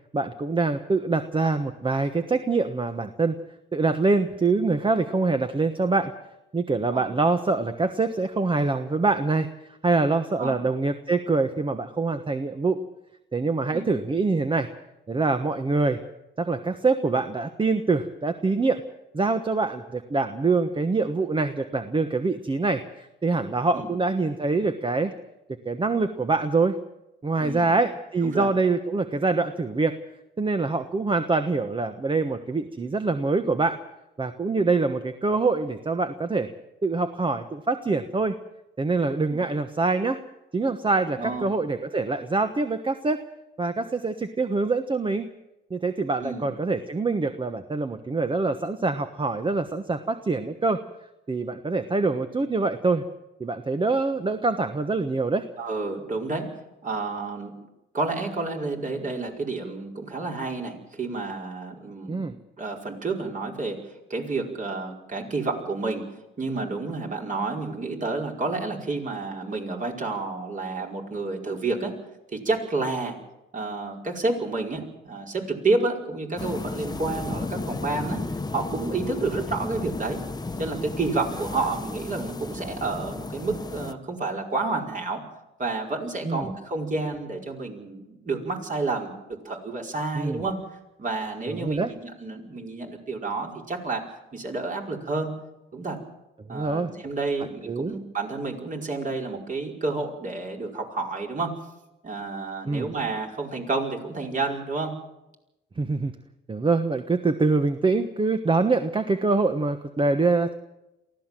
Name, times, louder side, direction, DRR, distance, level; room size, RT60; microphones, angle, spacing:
voice 1, 0.1-3.4 3.7-6.1 6.5-9.5 9.8-12.8 13.3-14.7 15.1-16.0 16.4-18.8 19.1-25.1 25.6-26.8 27.2-30.0 30.4-33.8 34.2-36.5 36.8-38.4 38.8-40.2 40.5-43.2 43.6-45.3 45.7-50.8 51.3-53.0 53.4-55.5 62.1-62.3 86.2-86.5 90.2-90.4 91.5-91.9 96.5-96.9 97.7-98.0 102.7-102.9 105.8-106.1 106.5-110.5, right 3 dB, 25° right, 9 dB, 1.2 m, -25 dB
voice 2, 27.4-27.8 28.2-28.5 39.3-39.4 41.2-41.4 46.2-46.5 55.6-56.5 56.8-57.6 57.9-66.1 66.4-71.9 72.3-73.2 73.5-80.2 80.6-85.2 85.6-89.2 89.4-90.6 91.0-94.0 94.3-95.3 95.7-96.0 96.5-101.5 102.0-104.9, right 3 dB, 40° right, 1 dB, 5.2 m, -30 dB
sound 1, 76.4-83.9, left 3 dB, 20° left, 1.3 m, -34 dB
23.5 x 16.0 x 7.6 m, 0.94 s
cardioid pair, 90°, 20 cm